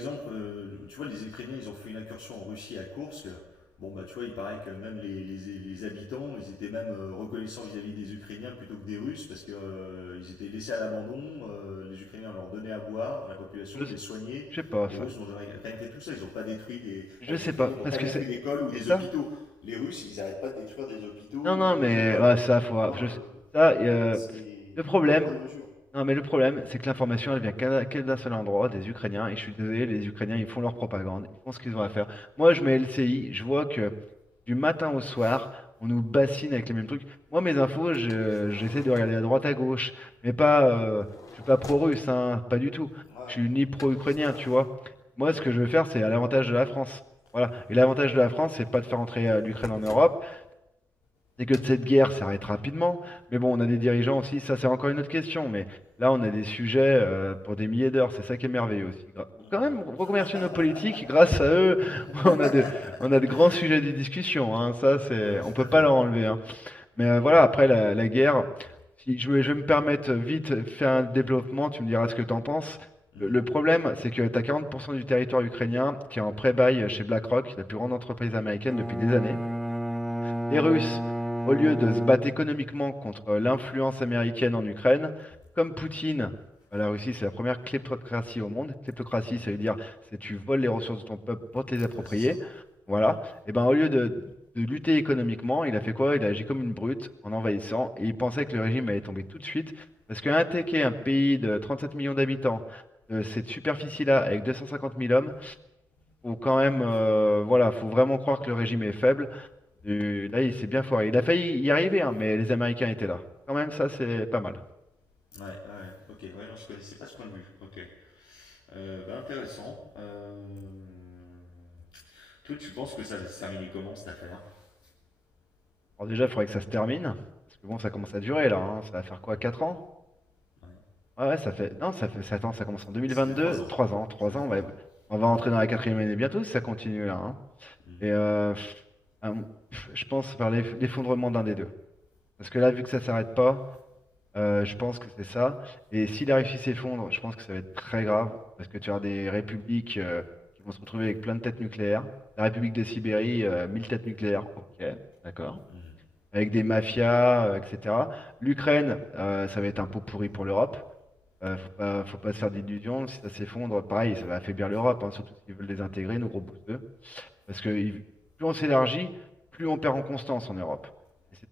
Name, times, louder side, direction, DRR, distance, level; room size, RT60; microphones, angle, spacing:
voice 1, 0.0-3.4 3.8-22.2 22.8-23.4 24.1-25.7 35.2-35.4 43.1-43.4 45.2-45.5 59.4-61.2 62.0-62.9 63.1-63.6 65.2-65.9 67.2-67.4 73.1-73.4 89.3-89.6 91.9-92.3 93.0-93.1 115.3-124.7 129.3-129.5 130.6-130.8 133.1-133.7 134.2-134.7 137.8-138.1 155.7-156.0 164.7-164.8, left 4 dB, 85° left, -2 dB, 3.3 m, -38 dB
voice 2, 14.5-15.0 17.3-17.7 18.9-19.0 21.4-23.1 23.5-24.2 24.8-25.3 25.9-33.9 34.5-37.0 37.3-41.1 41.5-43.0 43.3-44.7 45.2-47.0 47.3-50.4 51.4-59.3 59.5-62.6 63.0-68.7 69.1-72.8 73.2-79.4 80.5-81.0 81.4-85.3 85.6-86.3 86.7-89.9 90.2-92.4 92.9-94.3 94.5-102.8 103.1-105.5 106.2-109.5 109.8-113.2 113.5-114.6 126.0-127.2 127.6-129.8 131.2-134.7 135.1-137.3 137.6-137.7 138.0-138.7 139.2-139.5 139.7-141.7 142.4-143.6 144.3-148.4 148.7-150.2 150.6-152.1 152.4-154.4 154.8-155.0 155.4-155.6 156.3-160.8 161.4-168.0 168.4-169.1 169.5-170.8, left 1 dB, 20° left, 5 dB, 2.4 m, -26 dB
sound 1, 37.9-39.3 40.8-42.0 43.8-45.5 45.7-46.6 46.8-50.1 51.5-51.7, left 3 dB, 50° left, 4.0 m, -46 dB
Bowed string instrument, 78.7-82.9, equal, 5° left, 1.8 m, -31 dB
20.5 x 16.5 x 9.8 m, 0.90 s
supercardioid pair, 55°, 7 cm